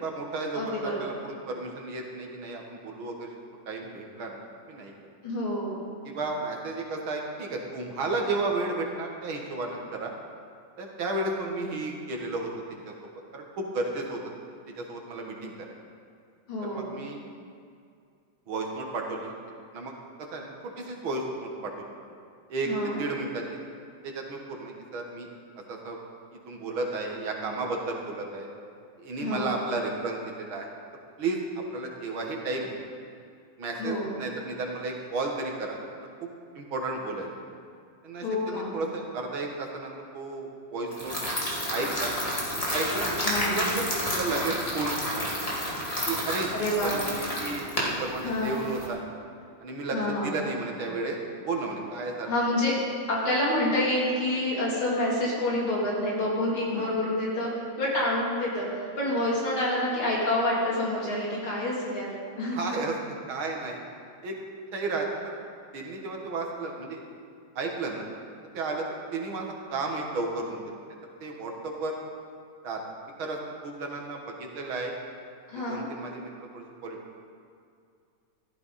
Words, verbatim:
इतका मोठा आहे, जोपर्यंत अगदी आपल्याला बरोबर. पुढून परमिशन येत नाही, की नाही आपण बोलू वगैरे टाईम भेटणार नाही, मी नाही करत. हो. किंवा मेसेज कसं आहे, ठीक आहे तुम्हाला जेव्हा वेळ भेटणार त्या हिशोबाने करा. तर त्यावेळेस मग मी ही केलेलं होतं त्यांच्यासोबत, कारण खूप गरजेचं होतं त्याच्यासोबत मला मीटिंग करायची. हो. तर मग मी व्हॉइस नोट पाठवली त्यांना. मग कसं आहे ना, छोटीशीच व्हॉइस नोट पाठवली, एक हो. ते दीड मिनिटाची. त्याच्यात मी पूर्ण की सर मी असं असं इथून बोलत आहे, या कामाबद्दल बोलत आहे, इनी मला हो. आपला रेफरन्स दिलेला आहे, तर प्लीज आपल्याला जेव्हाही टाईम हो. मेसेज नाही तर निदान मला एक कॉल तरी करा, तर खूप इम्पॉर्टंट बोलायचं. त्यांना हो असे का? त्यांनी थोडंसं अर्धा एक तासानंतर तो व्हॉइस नोट ऐकला. ऐकल्यानंतर हां. तुरंतच मला लगेच फोन की अरे अरे सॉरी, बापरे! की नंबर माझा सेव्ह हां. नव्हता आणि मी हां, लक्षात दिलं हां. नाही म्हणे त्यावेळेस. बोल ना म्हणे काय झालं. हां, म्हणजे आपल्याला म्हणता येईल, की असं मेसेज कोणी बघत नाही. बघून इग्नोर करून देतं किंवा टाळून देतं. पण व्हॉइस नोट आला ना, की ऐकावं वाटतं समोरच्याला, की काय असतं यार? काय असतं, काय नाही. एक काही राहते. तर त्यांनी जेव्हा ते वाचलं म्हणजे ऐकलं ना, तर ते आलं तर त्यांनी माझं काम एक लवकर होऊन गेलं. नाहीतर ते WhatsAppवर राहतं. मी खरंच खूप जणांना बघितलेलं आहे. जे हां. दोन तीन माझे मित्र थोडेसे पॉलिटिक्स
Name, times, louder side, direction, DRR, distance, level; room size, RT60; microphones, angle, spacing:
voice 1, 0.0-3.3 3.7-4.9 6.1-10.1 10.8-12.8 13.3-14.2 14.8-15.5 16.6-17.2 18.5-19.3 19.7-19.9 20.3-21.9 22.5-22.7 23.0-23.6 24.0-25.3 25.7-26.0 26.5-28.5 29.0-30.7 31.2-31.4 31.7-32.7 33.6-36.3 36.6-37.3 38.0-41.1 41.7-42.1 42.5-43.2 43.5-45.3 46.1-46.5 46.8-49.0 49.6-50.0 50.2-51.2 51.5-52.4 56.8-56.9 62.5-63.8 64.2-64.4 64.7-65.1 65.7-67.0 67.6-68.1 68.5-68.8 69.1-70.6 71.2-71.9 72.6-72.8 73.2-74.9 75.7-77.0, right 3 dB, 80° right, 1 dB, 2.4 m, -33 dB
voice 2, 0.5-1.0 5.2-5.8 16.5-16.9 22.7-23.0 29.2-29.5 33.8-34.1 38.2-38.7 43.2-43.7 46.5-47.0 48.2-48.6 49.9-50.4 52.3-52.7 53.1-62.1 62.4-62.6 75.5-75.9, left 1 dB, 85° left, -5 dB, 4.1 m, -28 dB
sound 1, 40.9-48.9, equal, 15° left, 2.3 m, -30 dB
15.5 x 13.0 x 4.2 m, 2.3 s
omnidirectional pair, 2.2 m